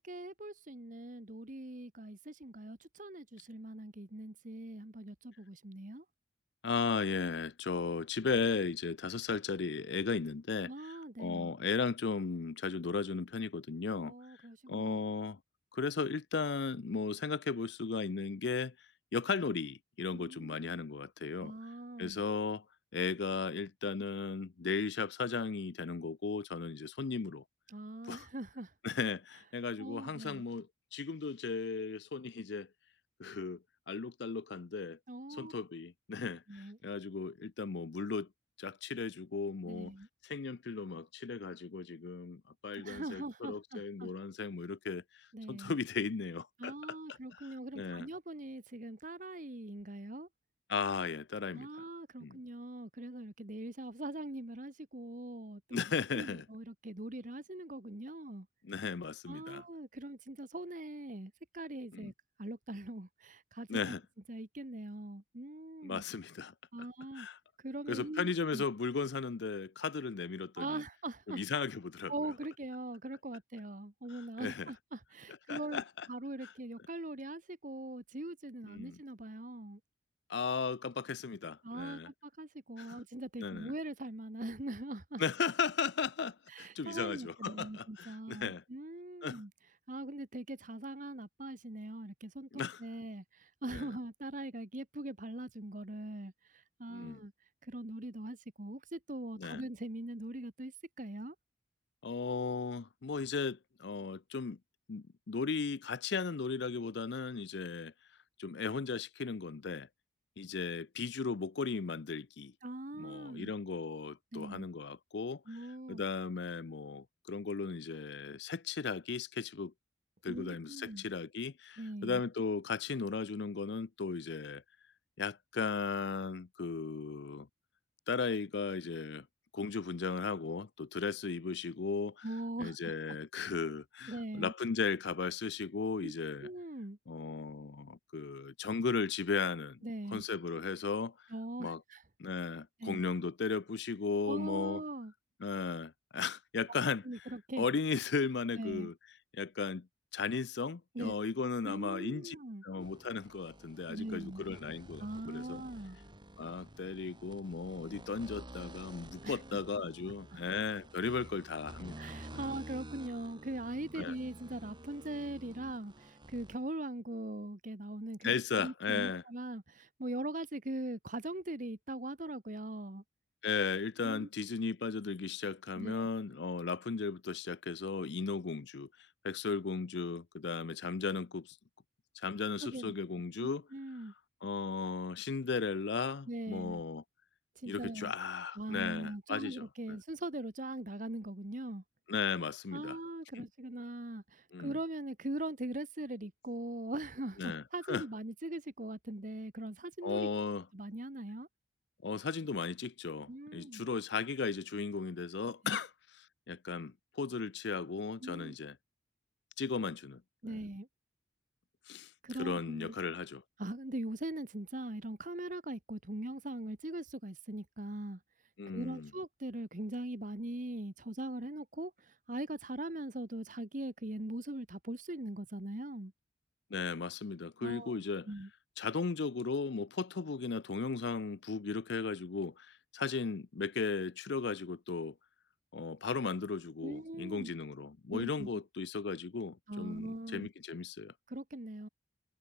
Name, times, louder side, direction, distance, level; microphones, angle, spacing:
voice 1, 0.0-6.0 10.7-11.5 14.0-15.0 20.1-20.6 21.4-22.2 27.7-28.7 29.8-30.4 35.1-35.5 36.5-36.8 39.6-40.1 42.8-44.1 45.3-45.8 46.6-50.3 51.5-55.8 56.1-58.5 59.3-62.1 62.4-63.9 64.3-66.0 66.7-67.3 67.6-68.6 70.6-71.4 72.1-75.8 76.1-79.8 81.6-85.2 86.5-89.5 89.9-97.3 97.6-101.3 112.6-113.5 114.3-114.6 115.5-116.0 120.3-121.0 121.8-122.2 132.2-133.2 134.1-134.5 136.0-136.1 136.4-137.0 139.8-140.2 141.3-142.0 142.8-143.0 144.2-145.1 147.0-147.6 148.6-148.9 150.9-151.1 151.6-152.6 153.9-154.5 155.0-156.0 159.2-159.6 160.0-160.4 162.0-173.0 174.0-174.5 175.8-176.1 182.6-182.9 183.4-184.1 186.3-186.8 187.5-188.1 188.6-191.8 192.7-200.3 200.7-201.5 203.3-203.8 205.6-205.8 208.2-208.6 210.4-210.9 212.2-212.9 213.6-218.2 218.7-226.1 227.6-228.0 228.3-228.5 236.8-237.5 238.1-238.5 239.7-240.5 241.3-241.9, right 1 dB, 40° right, 1.6 m, -41 dB
voice 2, 6.6-14.1 14.7-15.4 15.7-18.7 19.1-21.5 22.0-22.6 22.9-27.4 28.1-28.2 28.8-32.7 33.2-33.6 33.9-35.0 35.3-38.3 38.6-39.9 40.2-45.0 45.5-46.7 47.3-47.5 47.7-48.1 50.7-51.7 52.2-52.4 55.7-56.4 58.6-59.6 61.9-62.1 63.7-64.0 65.8-66.5 67.1-67.4 67.9-70.8 71.3-72.1 74.4-74.7 75.5-76.1 76.4-76.5 78.7-79.0 80.3-82.1 82.8-83.0 83.4-83.7 85.2-88.6 89.2-89.4 92.5-92.8 93.7-93.8 96.9-97.2 99.4-99.6 102.0-104.6 104.9-107.9 108.4-109.9 110.4-112.5 113.0-115.4 115.9-119.7 120.2-124.6 125.2-127.5 128.1-129.3 129.5-132.3 132.6-136.5 137.1-139.8 140.1-141.1 141.6-141.8 142.2-144.8 145.4-147.0 147.6-148.9 149.3-149.9 150.1-152.4 152.6-155.6 156.4-162.0 162.3-162.4 163.9-164.2 168.2-169.2 173.4-178.9 179.2-181.6 182.2-183.6 184.4-187.0 187.7-190.0 192.1-193.0 193.4-193.5 194.5-194.7 197.4-198.0 200.0-200.6 202.0-205.9 206.5-208.7 209.6-210.6 211.9-212.1 212.4-213.4 218.6-219.1 226.7-228.3 228.8-235.1 235.7-241.1, left 5 dB, 65° left, 0.5 m, -36 dB
sound 1, 152.8-166.7, right 1 dB, 25° right, 5.2 m, -51 dB
head